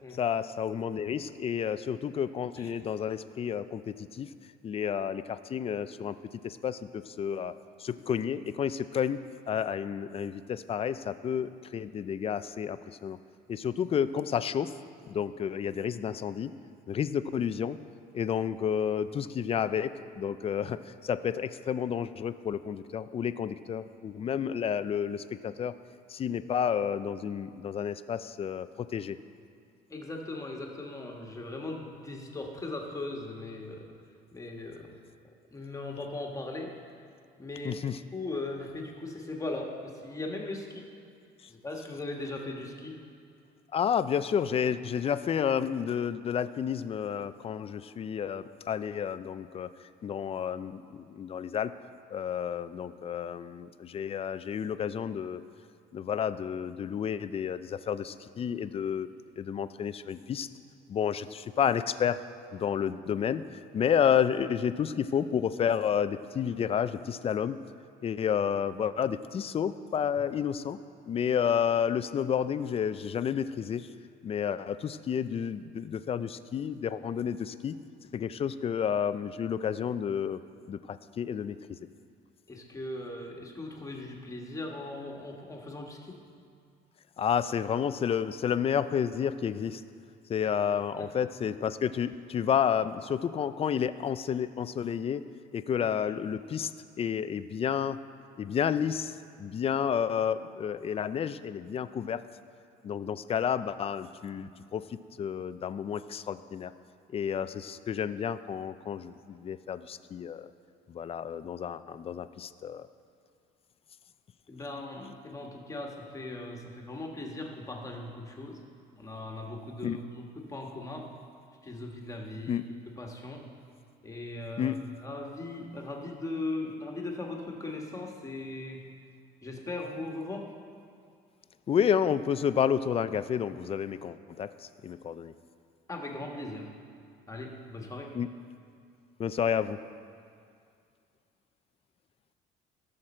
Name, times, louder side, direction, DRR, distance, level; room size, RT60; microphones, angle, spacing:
voice 1, 0.2-4.3 4.6-6.2 6.4-7.5 7.8-9.2 9.5-13.2 13.5-14.7 15.0-16.5 16.9-17.8 18.1-25.7 26.1-29.2 37.6-38.0 43.7-49.7 50.0-51.7 52.1-55.4 55.9-59.1 59.4-60.5 60.9-62.2 62.5-63.4 63.7-67.6 68.0-70.8 71.1-73.9 74.2-77.7 78.1-80.4 80.7-81.8 87.2-89.8 90.3-95.3 95.5-98.0 98.4-102.2 102.8-104.9 105.2-106.7 107.1-110.5 110.9-112.9 119.8-120.0 122.5-122.7 124.6-124.8 131.7-135.3 138.1-138.3 139.2-139.8, left 8 dB, 35° left, 13 dB, 0.4 m, -30 dB
voice 2, 29.9-33.9 34.3-34.9 35.5-36.7 37.4-37.8 38.1-39.7 40.0-40.9 41.5-43.0 82.5-86.2 91.0-91.1 114.5-118.6 119.0-121.1 121.6-122.6 123.0-123.4 124.0-128.8 129.4-130.5 135.9-136.7 137.3-138.2, left 2 dB, 20° left, 1 dB, 1.5 m, -39 dB
17.0 x 6.5 x 4.4 m, 2.3 s
cardioid pair, 110°, 17 cm